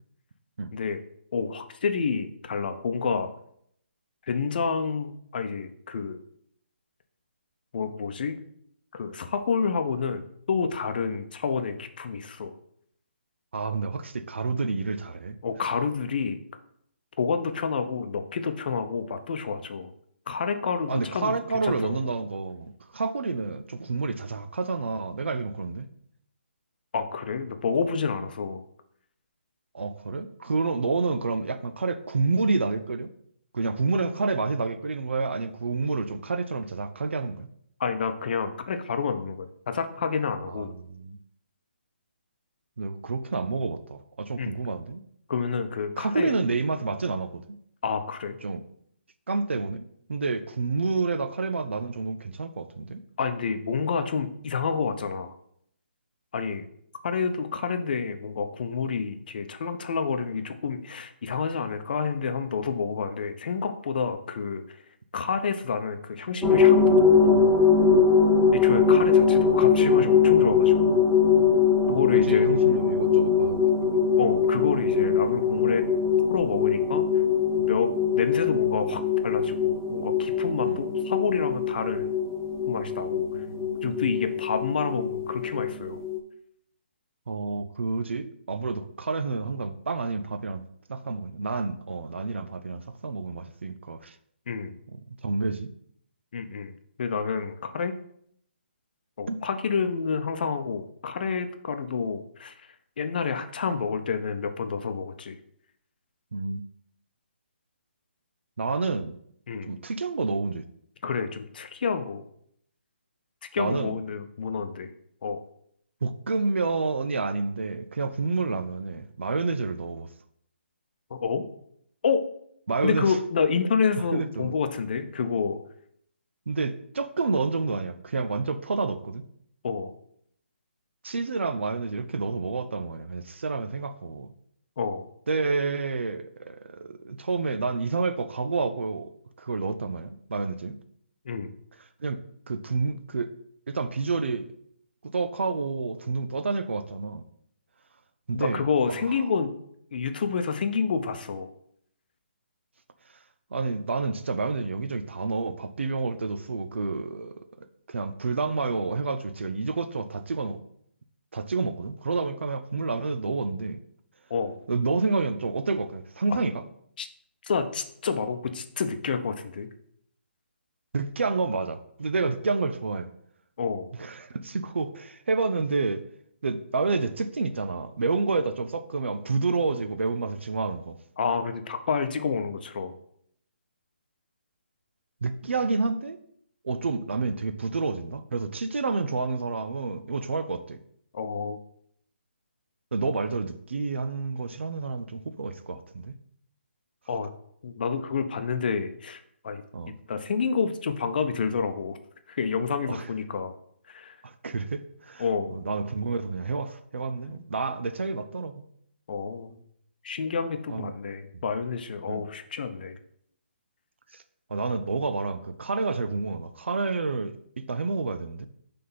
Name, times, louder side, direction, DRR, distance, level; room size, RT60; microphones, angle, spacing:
voice 1, 1.3-3.3 4.3-6.2 7.7-8.4 8.9-12.5 15.4-16.4 17.2-19.9 20.3-21.3 21.6-22.0 26.9-28.6 37.8-40.7 44.4-44.6 45.3-46.3 47.8-48.4 53.2-55.4 56.3-56.7 57.0-64.8 65.1-67.5 68.5-71.0 71.9-72.5 74.2-75.8 76.3-77.1 77.6-82.1 82.7-83.4 83.8-86.0 94.5-94.7 96.3-98.0 99.2-102.6 103.0-105.4 109.5-109.7 111.0-112.2 113.5-114.9 115.2-115.4 121.1-121.4 122.0-122.2 122.8-125.6 129.6-129.9 134.8-135.0 141.2-141.5 148.3-149.5 149.9-151.5 164.3-164.6 167.0-167.1 167.4-169.7 173.6-173.9 181.2-183.0 191.1-191.6 197.1-197.3 197.6-202.0 202.3-203.5 203.9-204.2 205.2-205.6 209.1-209.6 210.0-213.0, left 5 dB, 50° left, 8 dB, 0.6 m, -29 dB
voice 2, 13.5-15.4 20.9-25.9 29.7-33.1 33.5-37.5 40.5-41.2 42.8-45.0 46.0-47.4 48.4-48.6 49.3-53.0 72.1-74.0 80.6-80.8 83.3-84.2 87.3-90.6 90.9-94.2 95.2-95.7 99.3-99.4 106.3-106.6 108.6-109.1 109.7-110.6 113.6-114.0 116.0-120.1 122.7-123.2 124.1-124.5 126.5-129.2 131.0-134.3 135.3-139.1 139.4-140.8 142.0-142.2 142.5-143.3 143.7-144.5 145.0-147.2 148.3-148.6 153.5-160.6 161.3-163.8 164.7-166.6 170.9-173.1 174.0-176.0 176.4-181.0 185.2-186.2 186.6-190.8 192.9-196.1 199.7-199.9 202.9-203.1 204.2-205.2 205.5-208.5 210.7-210.9 211.3-211.4 212.1-212.2 214.1-214.2 214.5-218.5, right 4 dB, 85° right, 10 dB, 0.5 m, -29 dB
sound 1, 66.4-86.2, left 6 dB, 5° left, 0.4 m, -22 dB
5.6 x 3.4 x 5.5 m, 0.69 s
hypercardioid pair, 155°, 6 cm